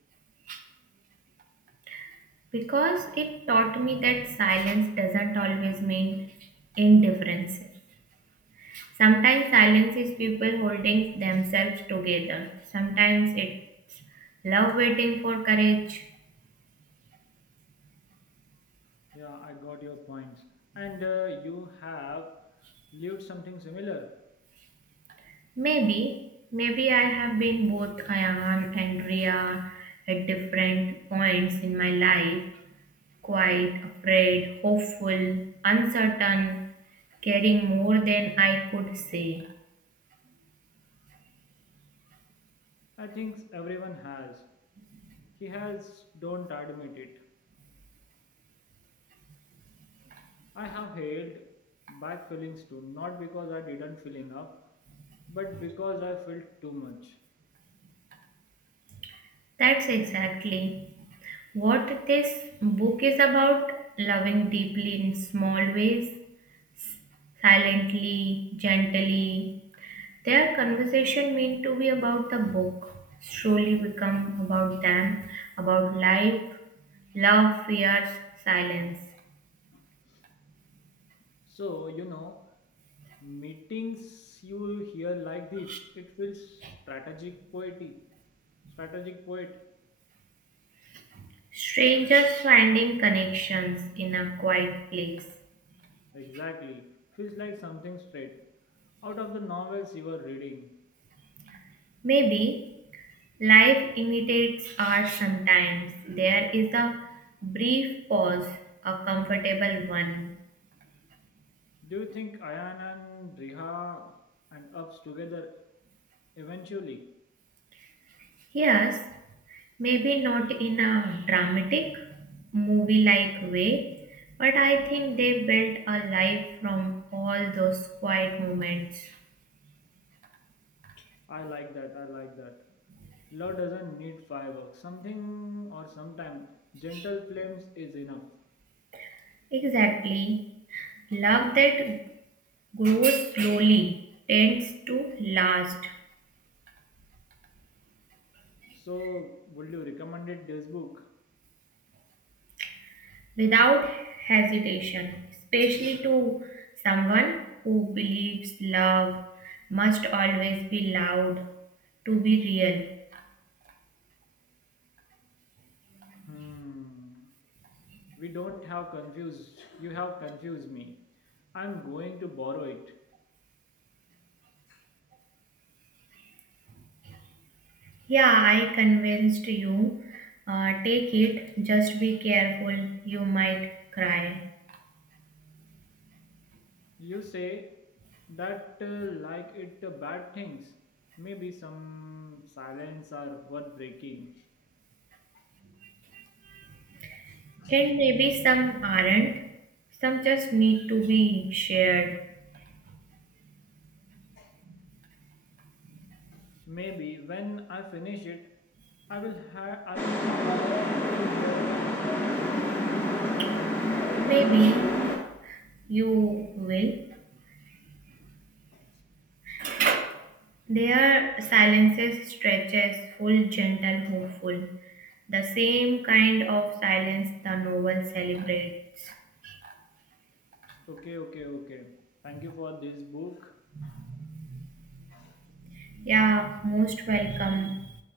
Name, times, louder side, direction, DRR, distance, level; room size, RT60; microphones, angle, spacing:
voice 1, 2.5-6.2 6.7-7.7 8.6-13.5 14.4-16.0 25.6-26.2 26.5-32.5 33.2-36.6 37.2-39.4 59.6-63.7 64.0-66.1 67.4-72.9 73.2-76.4 77.1-78.1 78.5-79.0 85.7-85.8 91.5-95.2 101.4-101.6 102.0-102.6 102.9-103.0 103.4-107.0 107.4-108.6 108.8-110.3 118.5-119.0 119.5-123.9 124.1-129.1 138.9-139.1 139.5-140.4 140.7-142.0 142.7-144.0 144.3-145.9 152.6-152.7 153.4-155.2 155.5-157.4 157.6-161.5 162.1-163.2 177.1-177.2 178.1-184.4 196.5-196.7 197.0-197.2 197.6-199.4 200.0-202.2 204.7-204.8 205.9-206.0 214.3-214.9 215.4-215.6 215.9-217.0 219.5-220.1 220.7-224.7 225.3-228.7 229.0-229.1 229.4-229.7 233.8-234.6 234.9-235.1 235.7-237.9, right 4 dB, 50° right, 7 dB, 0.4 m, -25 dB
voice 2, 19.1-20.4 20.8-22.3 22.9-24.1 43.0-44.4 45.4-47.1 50.5-51.4 51.9-54.5 55.3-57.1 81.5-82.4 83.2-87.9 88.8-89.5 96.1-96.8 97.1-98.3 99.0-100.7 111.8-114.0 114.5-115.5 116.4-117.0 131.0-132.5 133.3-136.4 136.7-138.2 148.8-151.1 166.3-167.3 168.2-170.9 171.5-172.8 187.0-187.7 188.3-190.7 191.2-194.3 197.3-197.4 197.6-197.7 204.4-204.5 206.7-208.4 209.1-210.7 211.1-212.0 218.7-218.8 230.9-231.9 232.2-233.5 233.8-234.0 235.1-235.4, left 4 dB, 70° left, 7 dB, 0.4 m, -38 dB
sound 1, 209.9-215.2, left 1 dB, 10° left, 0.5 m, -28 dB
4.0 x 2.3 x 4.3 m, 0.88 s
head